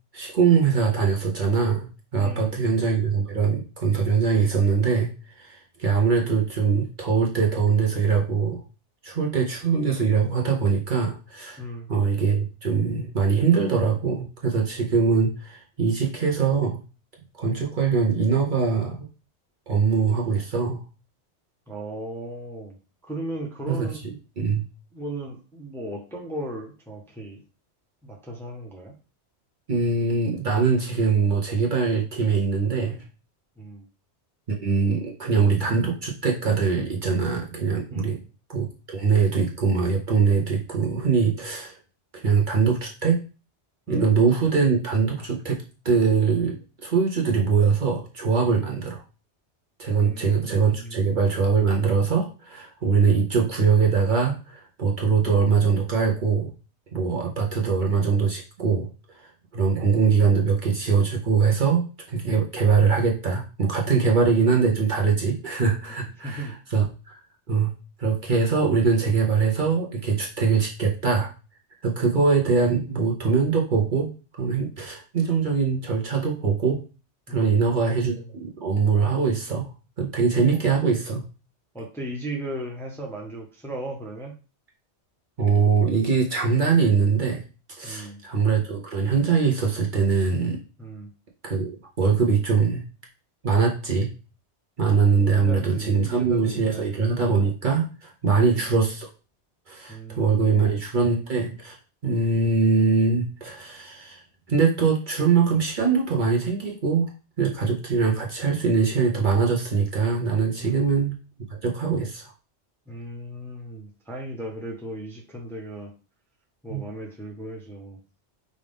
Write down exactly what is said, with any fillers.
시공회사 다녔었잖아. 그 아파트 현장에서 이런 건설 현장이 있었는데, 이게 아무래도 좀 더울 때 더운 데서 일하고, 추울 때 추운 데서 일하고 하다 보니까, 음, 어, 이게 좀 많이 힘들더라고. 그래서 지금은 이직해서 건축 관련 인허가 업무하고 있어. 어, 그러면 그래서 그런 지, 음, 거는 뭐 어떤 걸 정확히 맡아서 하는 거야? 음, 나는 지금 뭐 재개발 팀에 있는데, 음, 음, 그냥 우리 단독주택가들 있잖아. 그냥 음, 우리 뭐 동네에도 있고 막 옆 동네에도 있고 흔히 그냥 단독주택? 그러니까 음, 노후된 단독주택들 소유주들이 모여서 조합을 만들어. 재건, 재, 재건축 음, 재개발 조합을 만들어서 우리는 이쪽 구역에다가 뭐 도로도 얼마 정도 깔고 뭐 아파트도 얼마 정도 짓고 그런 공공기관도 몇 개 지어주고 해서 좀 개, 개발을 하겠다. 뭐 같은 개발이긴 한데 좀 다르지. 그래서 어, 그렇게 해서 우리는 재개발해서 이렇게 주택을 짓겠다. 그래서 그거에 대한 뭐 도면도 보고 그런 행, 행정적인 절차도 보고 그런 음. 인허가 해주는 업무를 하고 있어. 되게 재밌게 어, 하고 있어. 어때? 이직을 해서 만족스러워, 그러면? 어, 이게 장단이 있는데 음, 아무래도 그런 현장에 있었을 때는 음, 그 월급이 좀 많았지. 많았는데 아무래도 지금 대답이, 대답이, 사무실에서 일을 하다 보니까 많이 줄었어. 월급이 음, 많이 줄었는데, 음, 근데 또 줄은 만큼 시간도 더 많이 생기고, 그냥 가족들이랑 같이 할 수 있는 시간이 더 많아졌으니까 나는 음, 지금은 만족하고 있어. 음, 다행이다. 그래도 이직한 데가 뭐 마음에 들고 해서.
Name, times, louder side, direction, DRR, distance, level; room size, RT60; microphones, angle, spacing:
voice 1, 0.1-8.6 9.0-11.6 11.9-16.8 17.4-19.1 19.7-20.8 23.7-23.9 24.4-24.6 29.7-33.0 34.5-38.2 38.5-41.8 42.1-43.2 43.9-49.0 49.8-56.5 56.9-67.2 67.5-67.7 68.0-71.3 71.8-74.1 74.4-76.8 77.3-79.7 80.0-81.2 85.4-87.4 87.8-90.6 91.4-92.9 93.4-94.1 94.8-99.1 99.7-101.8 102.0-104.2 104.5-107.1 107.4-111.2 111.5-112.3 116.7-116.8, right 5 dB, 50° right, -2 dB, 0.9 m, -22 dB
voice 2, 2.2-2.6 11.6-11.9 21.7-22.8 23.0-24.0 24.9-27.4 28.0-28.9 33.6-33.9 37.9-38.2 43.9-44.1 50.0-51.0 66.2-66.5 77.3-78.2 81.7-84.3 87.8-88.2 90.8-91.1 95.3-96.8 98.3-98.7 99.9-100.8 110.6-110.9 112.9-115.9 116.6-118.0, right 1 dB, ahead, 0 dB, 0.7 m, -36 dB
5.1 x 2.5 x 3.4 m, 0.35 s
omnidirectional pair, 1.2 m